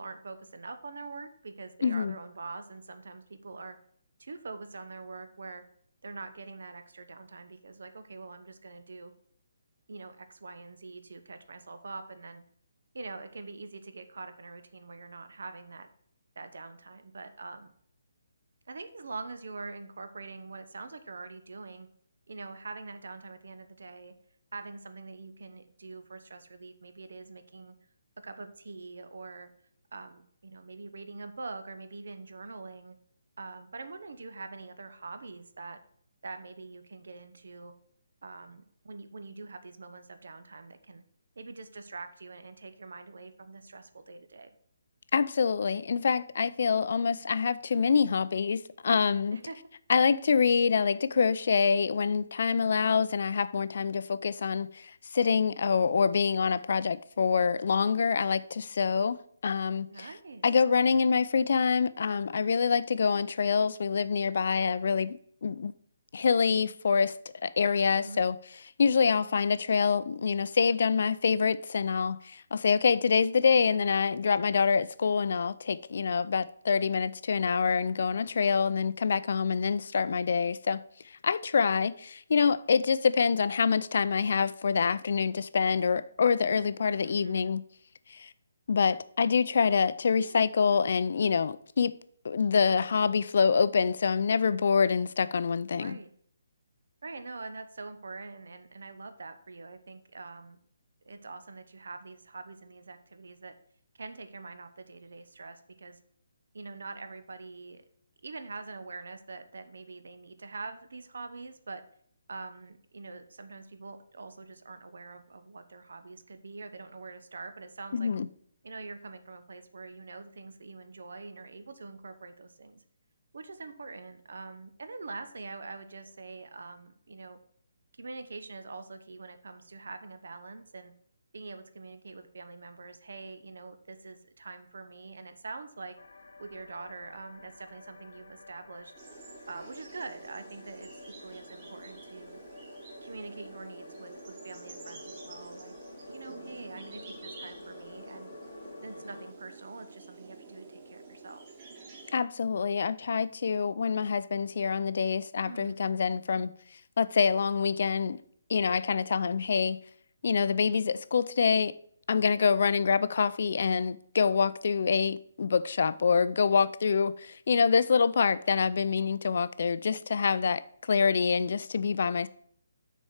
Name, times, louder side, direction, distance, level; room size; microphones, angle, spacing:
voice 1, 0.0-3.8 4.2-5.6 6.0-9.1 9.9-12.4 12.9-15.9 16.4-17.7 18.7-21.9 22.3-24.1 24.5-27.7 28.2-29.5 29.9-33.0 33.4-35.8 36.2-37.7 38.2-41.0 41.4-44.5 49.3-49.6 52.5-52.7 59.9-60.4 67.9-68.2 73.5-73.8 79.6-79.8 87.0-87.4 90.2-90.5 95.7-96.1 97.0-100.6 101.0-103.5 104.0-106.0 106.5-107.8 108.2-111.8 112.3-118.1 118.6-122.8 123.3-127.4 128.0-130.9 131.3-136.0 136.4-138.9 139.5-142.4 143.0-145.7 146.1-148.3 148.8-151.4 155.4-155.8, right 3 dB, 80° right, 0.9 m, -44 dB
voice 2, 1.8-2.1 45.1-49.4 49.9-59.2 59.4-60.1 60.4-65.7 66.1-67.1 67.4-68.4 68.8-80.8 81.2-87.6 88.1-88.3 88.7-91.9 92.2-96.0 117.9-118.3 152.1-156.5 157.0-158.2 158.5-159.8 160.2-161.7 162.1-172.3, left 5 dB, 55° left, 0.4 m, -26 dB
sound 1, 136.0-149.3, left 2 dB, 80° left, 0.9 m, -49 dB
sound 2, 138.9-152.1, right 3 dB, 30° right, 1.9 m, -49 dB
6.5 x 4.2 x 6.4 m
hypercardioid pair, 165°, 0 cm